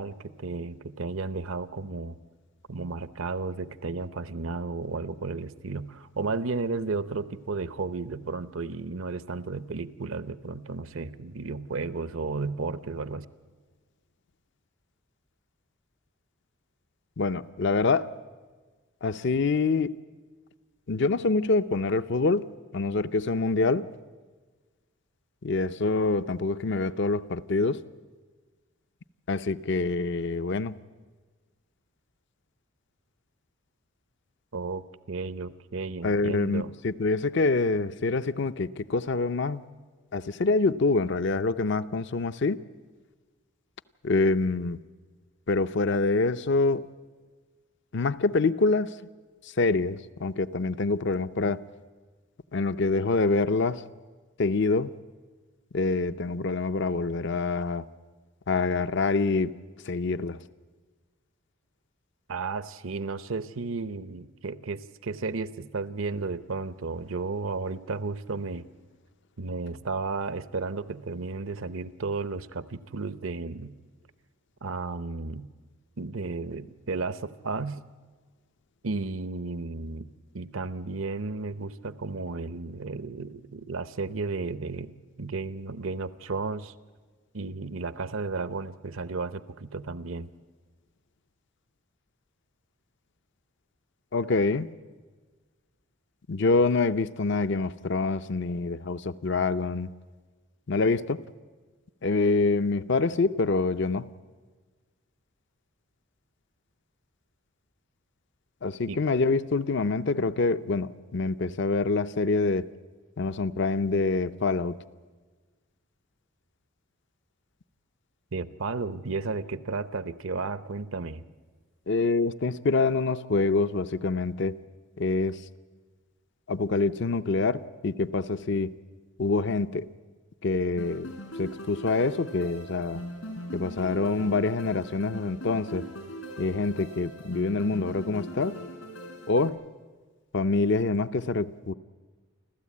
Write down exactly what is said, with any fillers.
que te, que te hayan dejado como, como marcados, de que te hayan fascinado o algo por el estilo. O más bien eres de otro tipo de hobbies de pronto y no eres tanto de películas, de pronto, no sé, videojuegos o deportes o algo así. Bueno, la verdad, así yo no sé mucho de poner el fútbol, a no ser que sea un mundial, y eso tampoco es que me vea todos los partidos. Así que, bueno, Ok, ok, em, entiendo. si tuviese que decir así como que qué cosa veo más, así sería YouTube, en realidad es lo que más consumo así. Em, pero fuera de eso, más que películas, series, aunque también tengo problemas para, en lo que dejo de verlas seguido, eh, tengo problemas para volver a, a agarrar y seguirlas. Ah, sí, no sé si, ¿qué, qué, s- qué series te estás viendo de pronto? Yo ahorita justo me, me estaba esperando que terminen de salir todos los capítulos de, am, de, de The Last of Us y, y también me gusta como el, el- la serie de, de Game, Game of Thrones y, y La Casa de Dragones que salió hace poquito también. Ok, yo no he visto nada de Game of Thrones ni de House of Dragon, no lo he visto. Eh, mis padres sí, pero yo no. Así que Y me haya visto últimamente, creo que, bueno, me empecé a ver la serie de Amazon Prime de Fallout. de Fallout, ¿y esa de qué trata? ¿De qué va? Cuéntame. Eh, está inspirada en unos juegos, básicamente es apocalipsis nuclear y qué pasa si hubo gente que se expuso a eso, que, o sea, que pasaron varias generaciones desde entonces y hay gente que vive en el mundo ahora como está, o familias y demás que se recu-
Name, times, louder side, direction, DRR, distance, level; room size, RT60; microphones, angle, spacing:
voice 1, 0.0-2.2 2.7-13.2 34.5-36.7 62.3-68.7 69.4-73.7 74.6-75.5 76.0-77.8 78.8-80.1 80.3-86.7 87.3-90.3 108.9-109.0 118.3-121.2, right 4 dB, 75° right, 13 dB, 0.8 m, -33 dB
voice 2, 17.2-18.1 19.0-19.9 20.9-22.4 22.7-23.8 25.4-27.8 29.3-30.8 36.0-39.6 40.1-42.6 44.0-44.8 45.5-46.9 47.9-48.9 49.6-51.6 52.5-53.8 54.4-54.9 55.7-57.9 58.5-59.5 59.9-60.4 94.1-94.7 96.3-99.9 100.7-101.2 102.0-104.0 108.6-112.7 113.2-114.8 121.9-124.5 125.0-125.4 126.5-128.7 129.2-129.9 130.4-131.1 131.4-133.0 133.5-135.9 136.4-138.6 139.3-139.6 140.3-141.7, left 3 dB, 60° left, 13 dB, 0.6 m, -26 dB
sound 1, 130.8-139.5, equal, 75° left, 4.4 m, -40 dB
29.0 x 13.0 x 8.5 m, 1.4 s
head